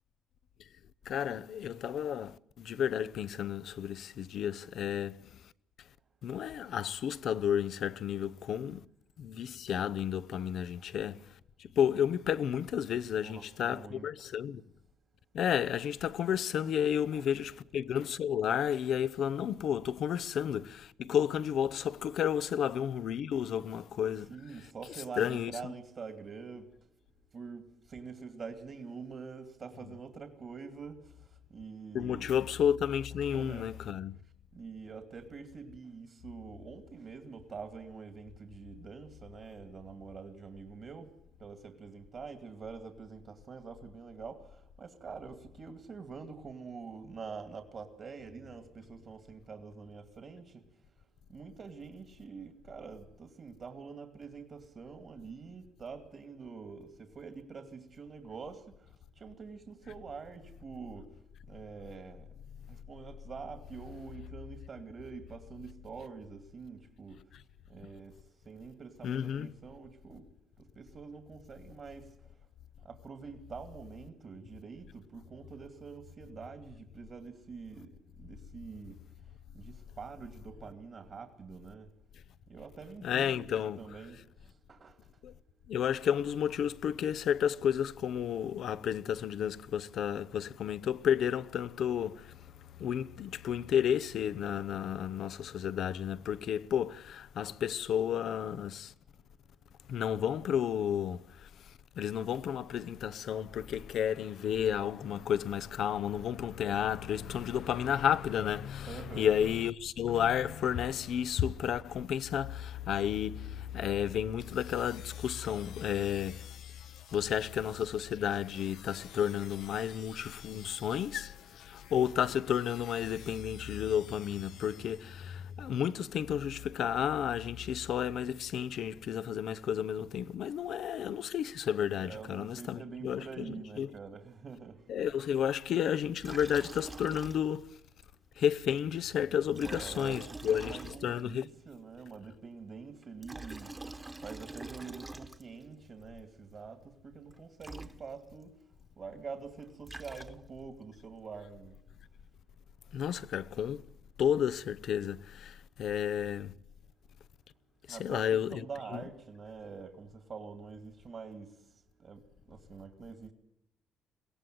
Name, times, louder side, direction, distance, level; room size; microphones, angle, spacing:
voice 1, 1.1-5.4 6.2-8.8 9.2-11.3 11.6-14.6 15.3-24.3 25.2-25.7 31.9-34.2 69.0-69.5 83.0-83.8 85.2-85.3 85.7-92.5 92.8-98.9 99.9-116.5 117.1-133.5 133.8-133.9 134.9-137.8 138.4-141.5 152.9-153.8 154.2-156.5 157.9-158.6 158.9-159.0, left 9 dB, 70° left, 0.7 m, -32 dB
voice 2, 13.1-14.3 16.6-16.7 17.1-17.2 24.3-26.7 27.3-31.0 31.5-32.3 33.3-33.7 34.5-41.1 41.4-44.5 44.8-50.6 51.3-58.6 59.2-61.1 61.5-62.3 62.7-67.2 67.7-68.2 68.5-70.3 70.6-72.1 72.8-79.0 79.5-81.9 82.5-85.0 108.9-109.3 131.9-134.8 139.6-143.7 144.2-148.6 149.0-151.8 157.9-161.6 162.0-162.2 162.5-163.3, right 5 dB, 50° right, 2.4 m, -46 dB
sound 1, 114.4-125.6, left 9 dB, 85° left, 1.3 m, -54 dB
Liquid, 136.2-137.7 138.0-138.1 139.5-141.4 143.0-145.7 147.3-147.4 147.6-148.4 149.6-150.7, right 2 dB, 20° right, 1.4 m, -45 dB
22.5 x 17.0 x 7.7 m
cardioid pair, 90°, 0 cm